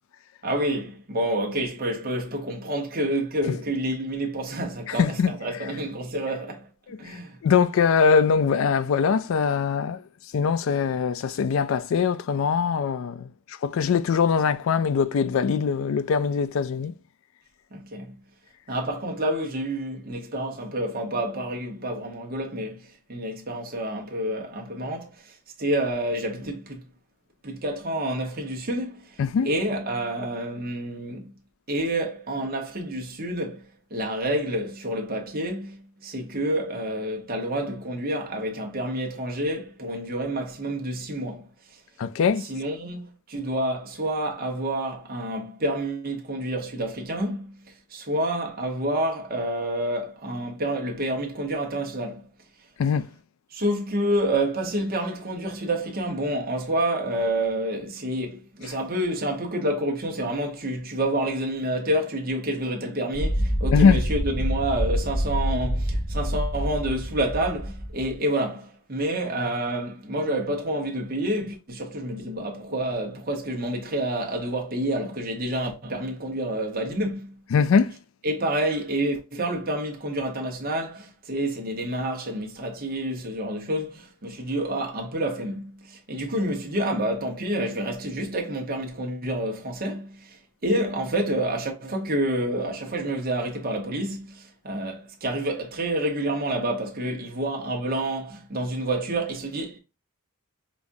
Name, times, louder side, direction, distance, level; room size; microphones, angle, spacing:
voice 1, 0.4-6.7 7.0-7.4 17.7-18.2 18.7-26.9 27.4-31.3 31.7-41.5 42.4-47.6 47.9-52.3 53.5-77.3 78.2-99.8, right 1 dB, 40° right, 1.0 m, -28 dB
voice 2, 5.0-5.3 7.4-10.0 10.3-13.3 13.6-16.9 29.2-29.5 42.0-42.4 52.8-53.1 63.7-64.0 77.5-77.9, left 6 dB, 60° left, 0.3 m, -22 dB
sound 1, 63.1-68.2, equal, 90° left, 2.4 m, -27 dB
5.1 x 2.4 x 2.6 m
head